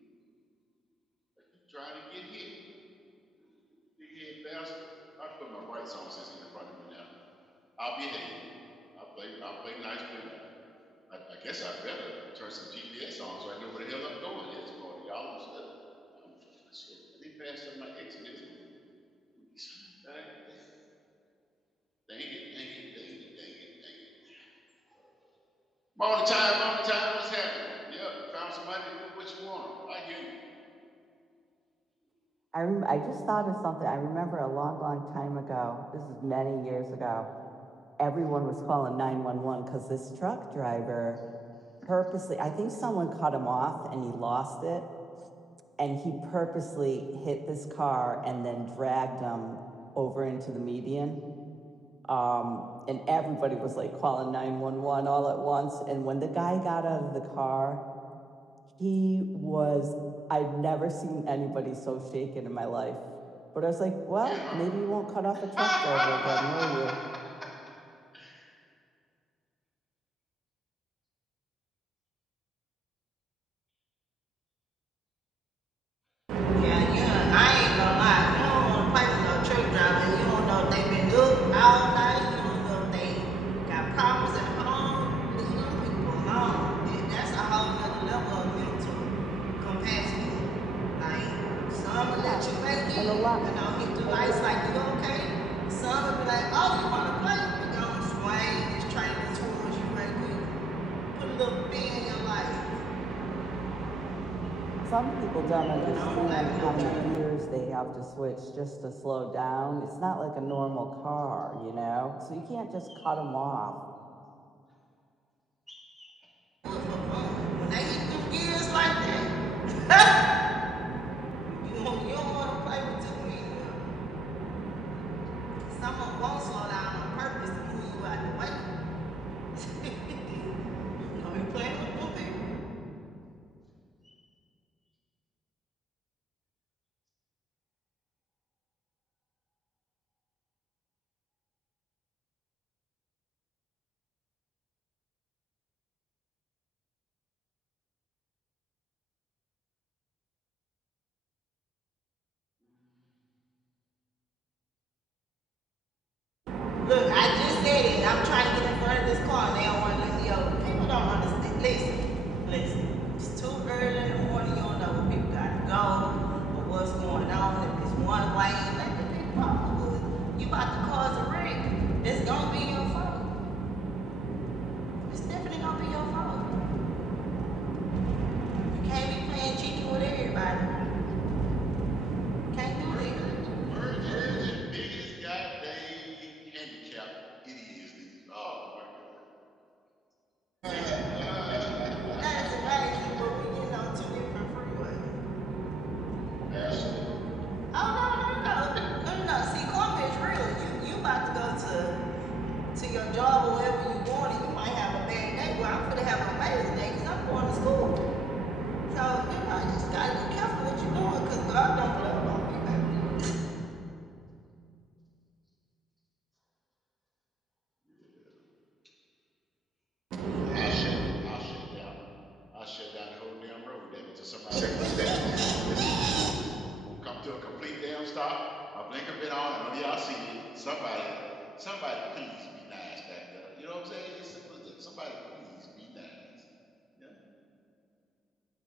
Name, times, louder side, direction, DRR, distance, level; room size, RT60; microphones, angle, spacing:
voice 1, 1.7-2.5 4.0-4.9 5.2-7.1 7.8-8.4 8.9-10.4 11.1-15.6 16.1-16.3 16.7-18.5 19.4-20.6 22.1-24.5 25.0-25.1 26.0-30.4 41.8-41.9 64.2-64.6 65.6-66.9 68.1-68.6 105.6-105.7 112.9-113.1 115.7-116.1 182.8-183.1 183.6-187.1 187.4-189.1 191.1-192.7 193.6-193.8 196.5-196.9 218.0-218.1 221.2-222.1 222.5-224.7 225.0-225.8 226.3-231.2 231.6-236.3 237.0-237.2, equal, ahead, -4 dB, 1.8 m, -37 dB
voice 2, 32.5-37.3 38.0-41.2 41.9-44.9 45.8-49.6 50.0-51.2 52.1-57.8 58.8-59.9 60.3-63.0 63.5-66.9 92.2-92.5 93.0-93.4 104.9-113.8, right 3 dB, 35° right, 9 dB, 0.6 m, -31 dB
voice 3, 76.3-107.2 116.6-132.6 156.5-184.5 190.6-213.4 220.1-221.1 224.5-226.3, right 4 dB, 85° right, 2 dB, 1.2 m, -29 dB
10.5 x 9.1 x 4.0 m, 2.5 s
cardioid pair, 90°, 0 cm